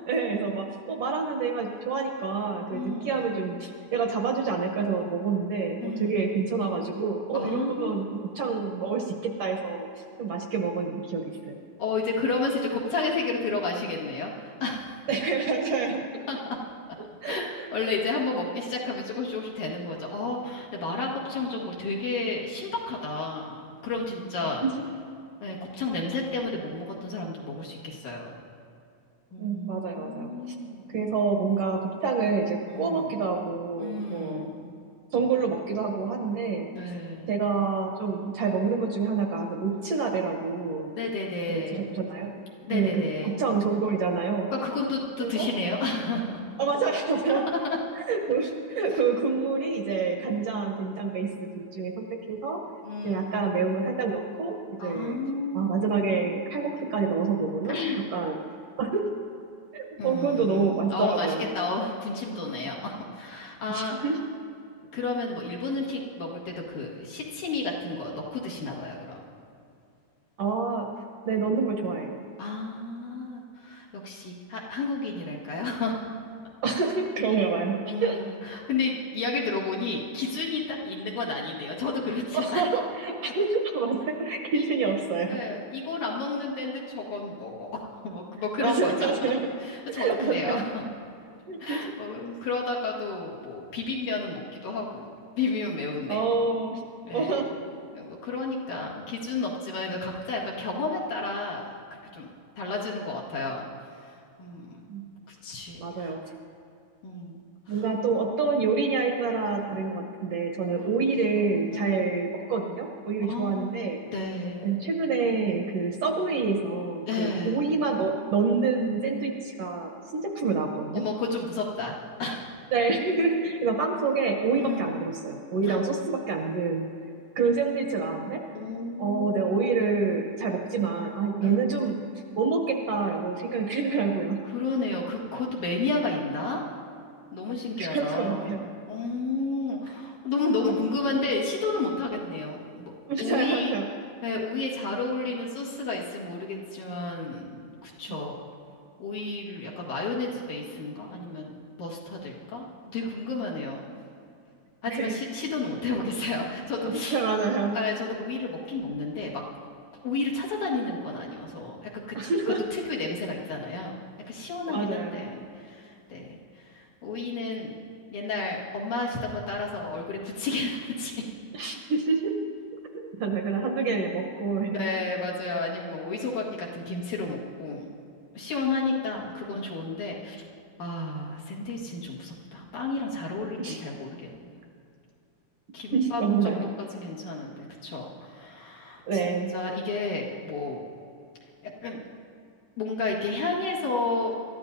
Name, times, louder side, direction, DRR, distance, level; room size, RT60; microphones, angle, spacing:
voice 1, 0.1-8.1 8.4-11.6 15.1-16.0 17.2-17.7 24.6-24.9 29.4-30.6 30.9-34.5 35.1-36.7 37.3-40.9 41.5-42.3 42.7-44.5 45.2-45.5 46.6-47.5 48.0-52.6 53.0-55.2 55.5-57.8 58.1-58.4 58.8-59.1 59.7-61.5 63.7-64.2 70.4-70.9 71.3-72.2 76.6-78.2 82.3-85.4 88.6-89.4 89.9-90.7 91.5-91.8 96.1-96.8 97.1-97.5 104.9-105.0 105.8-106.2 107.7-114.0 114.6-121.0 122.7-126.9 127.4-128.4 129.0-132.0 132.4-134.4 137.8-138.6 140.6-140.7 143.1-143.9 154.9-155.2 156.9-157.8 162.2-162.6 164.7-165.3 171.5-172.3 172.9-174.8 183.6-183.8 185.9-186.6 189.1-189.5, right 4 dB, 65° right, 3 dB, 1.7 m, -27 dB
voice 2, 2.7-3.3 5.8-6.2 7.3-8.1 11.8-15.0 16.3-16.6 17.2-24.6 25.4-28.4 29.3-30.8 32.7-33.1 33.8-34.7 36.8-37.3 40.9-41.8 42.6-43.4 44.5-46.4 47.3-47.8 48.9-49.0 52.8-53.5 54.8-55.7 57.7-58.0 60.0-64.2 64.9-69.2 72.4-76.0 77.9-82.6 84.5-84.6 85.3-89.1 89.6-90.6 91.6-95.0 95.4-96.2 97.0-97.4 97.9-101.7 102.1-102.3 102.6-103.7 104.0-104.1 104.4-104.7 105.3-106.1 107.0-107.8 111.3-112.0 113.3-114.8 117.1-117.7 120.9-122.5 124.7-124.9 125.6-125.8 128.0-129.6 131.4-131.5 134.5-136.6 137.3-138.5 138.9-142.9 143.2-143.7 144.2-148.4 149.0-152.6 152.9-153.8 154.8-157.2 157.7-159.4 160.0-162.2 162.5-163.9 164.3-167.8 168.1-171.3 173.8-174.1 174.8-177.9 178.3-180.4 180.8-184.5 185.7-186.5 186.8-190.8 191.6-192.0 192.8-194.4, left 3 dB, 75° left, -3 dB, 3.2 m, -32 dB
26.5 x 14.0 x 2.7 m, 2.5 s
omnidirectional pair, 3.5 m